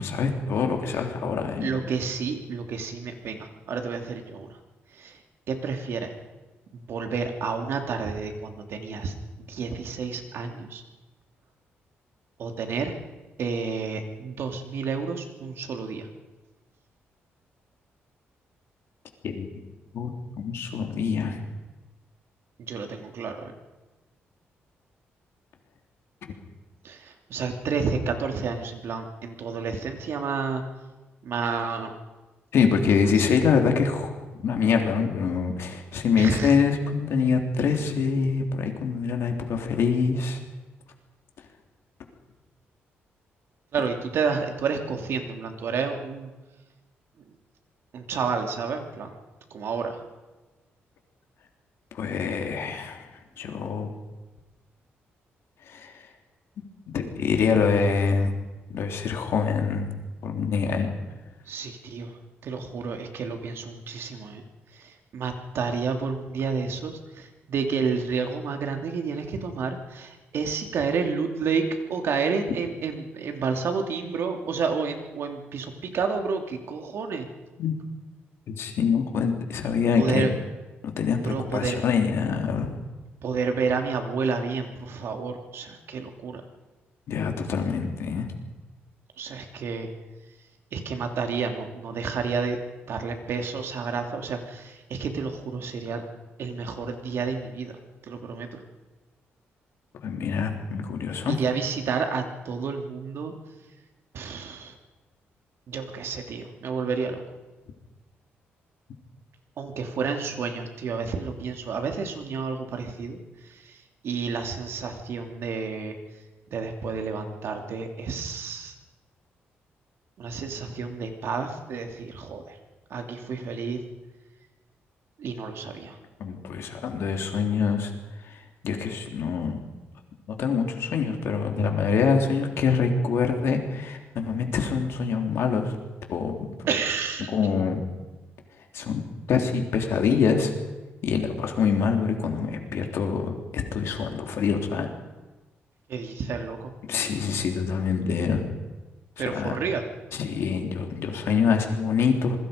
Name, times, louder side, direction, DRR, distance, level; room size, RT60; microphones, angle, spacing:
voice 1, 0.0-1.7 19.2-19.5 19.9-20.1 20.4-21.4 32.5-34.1 34.4-40.4 51.9-53.1 53.4-53.9 55.7-56.1 56.9-58.3 58.7-59.9 60.2-60.9 77.6-77.7 78.5-80.3 80.8-82.7 87.1-88.3 100.0-101.4 126.2-127.9 128.2-129.6 130.3-135.8 136.1-136.5 137.3-137.8 138.7-139.0 139.3-140.5 141.0-144.9 146.9-148.4 149.2-149.5 150.1-152.4, left 6 dB, 70° left, 3 dB, 3.5 m, -25 dB
voice 2, 1.6-4.6 4.9-5.2 5.5-6.1 6.7-10.8 12.4-12.9 13.4-16.1 22.6-23.5 26.8-30.6 31.2-31.9 33.1-33.2 36.1-36.6 43.7-46.3 47.9-49.1 49.5-50.0 61.5-62.2 62.4-64.4 64.7-77.3 79.9-80.3 81.2-81.8 83.2-86.4 89.2-89.9 90.7-92.6 92.9-96.0 96.4-97.7 98.1-98.6 101.3-103.3 104.1-104.7 105.7-107.2 109.6-113.2 113.4-113.8 114.0-116.0 116.5-118.7 120.2-122.6 122.9-123.8 125.2-126.0 136.6-137.3 145.9-146.7 149.2-149.8, right 5 dB, 65° right, 5 dB, 3.0 m, -30 dB
27.0 x 21.5 x 5.3 m, 1.2 s
cardioid pair, 120°, 4 cm